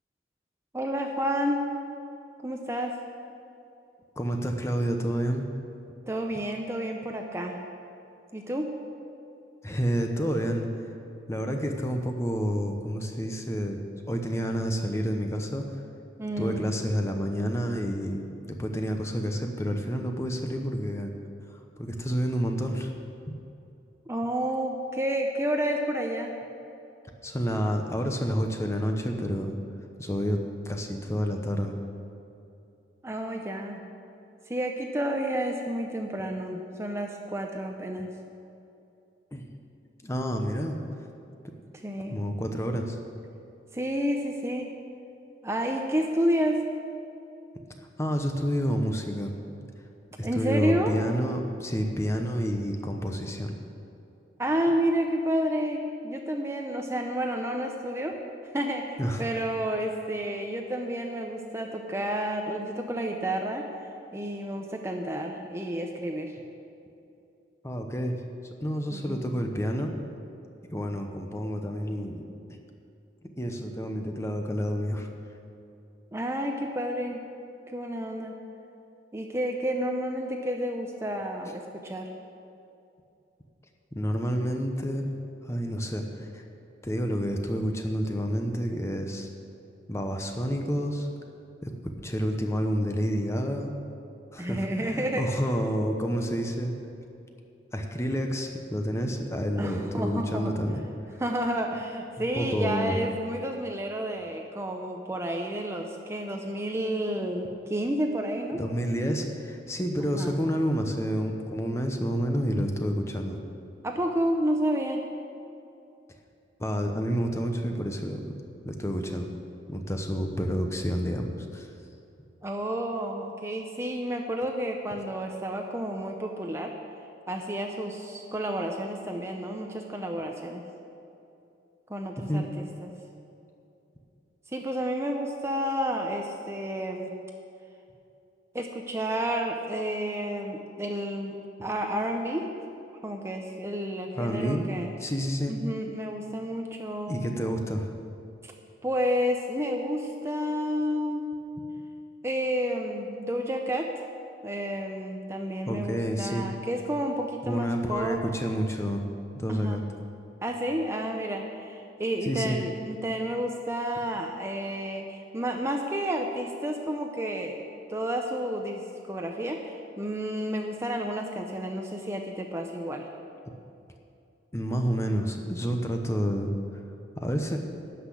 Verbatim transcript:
Hola Juan, ¿cómo estás? ¿Cómo estás, Claudio? ¿Todo bien? ¿Todo bien? ¿Todo bien por acá? ¿Y tú? Eh, todo bien. La verdad que estaba un poco, ¿cómo se dice? Hoy tenía ganas de salir de mi casa. Tuve Mm, clases a la mañana y después tenía cosas que hacer, pero al final no pude salir porque, porque está lloviendo un montón. oh, ¿qué, qué hora es por allá? Son la, ahora son las ocho de la noche, pero llovió casi toda la tarde. Oh, ya. Sí, aquí todavía es muy temprano, son las cuatro apenas. Ah, mira, Sí, como cuatro horas. sí, sí, sí. Ay, ¿qué estudias? Ah, yo estudio música. ¿En Estudio serio? piano, sí, piano y composición. Ah, mira qué padre. Yo también, o sea, bueno, no, no estudio, pero este, yo también me gusta tocar, yo toco la guitarra y me gusta cantar y escribir. Ah, ok. Yo- No, yo solo Ujú. toco el piano y bueno, compongo también y, y eso, tengo mi teclado acá al lado mío. Ay, qué padre, qué buena onda. ¿Y qué, qué normalmente qué te gusta escuchar? Normalmente, ay, no sé, te digo lo que estuve escuchando últimamente, que es Babasónicos, escuché el último álbum de Lady Gaga, o, ¿cómo se dice? A Skrillex, ¿lo tenés? A él lo estuve escuchando también. Un Sí, ya poco, es muy dos milero de como por ahí de los que dos mil quince por ahí, ¿no? dos mil diez, sí, pero sacó Ajá. un álbum hace un- como un mes más o menos y lo estuve escuchando. ¿A poco? No sabía. Ah, a mí me gusta mucho y por eso lo, lo estoy escuchando. Me gusta su producción, digamos. Oh, ok, sí, me acuerdo que cuando estaba como muy popular, hacía sus colaboraciones también, ¿no? Muchas colaboraciones con otros Ujú. artistas. Sí, pues a mí me gusta, este, escuchar eh, el A- R and B, como que es el género R and B, que sí, sí, sí. ujú, me gusta ¿Y mucho. qué te gusta? Pues me gusta em, Doja Cat, em, también me Ok, sí. gusta, que es como un poquito Hubo una más época que pop. escuché mucho Doja Cat. Ajá. Ah, sí, ah, mira. Y, y Sí, sí. también, también me gusta, eh, ma- más que artistas, como que toda su discografía, mm, me gustan algunas canciones, no sé si a ti te pasa igual. Más o menos. Yo trato de... A veces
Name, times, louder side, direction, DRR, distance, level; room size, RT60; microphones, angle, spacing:
voice 1, 0.7-1.7 2.4-2.9 6.1-7.6 8.3-8.7 16.2-16.7 24.1-26.3 33.0-33.8 34.5-38.1 41.8-42.2 43.7-44.7 45.4-46.6 50.2-51.0 54.4-58.2 58.5-63.7 64.1-66.3 68.9-69.3 76.1-77.2 77.7-78.3 79.1-82.1 94.4-95.3 99.6-100.5 101.2-108.6 110.1-110.4 113.8-115.0 122.4-126.7 127.3-130.6 131.9-132.9 134.5-137.1 138.5-142.5 143.0-144.9 145.5-147.3 148.4-148.5 148.8-151.3 152.2-153.9 154.4-158.2 159.5-159.8 160.4-167.6 167.9-173.1, equal, 15° right, 3 dB, 0.6 m, -30 dB
voice 2, 4.2-5.5 9.6-10.7 11.3-13.8 14.1-15.6 16.4-21.1 21.8-22.9 27.2-29.6 30.0-31.8 39.3-39.5 40.0-40.8 42.1-43.0 48.0-49.3 50.2-53.5 59.0-59.2 67.6-68.2 68.6-69.9 70.7-72.2 72.5-72.6 73.4-75.1 83.9-85.1 85.4-86.4 86.8-89.3 89.9-91.1 91.6-91.7 92.0-93.7 94.3-96.7 97.7-100.8 102.3-103.0 108.5-113.4 116.6-118.4 118.6-119.3 119.7-121.7 132.2-132.5 144.1-144.7 145.0-145.6 147.1-147.9 155.7-156.5 157.4-159.1 159.3-159.8 162.2-162.6 174.5-176.5 177.2-177.6, equal, 15° left, 3 dB, 0.9 m, -29 dB
12.5 x 5.9 x 8.4 m, 2.7 s
head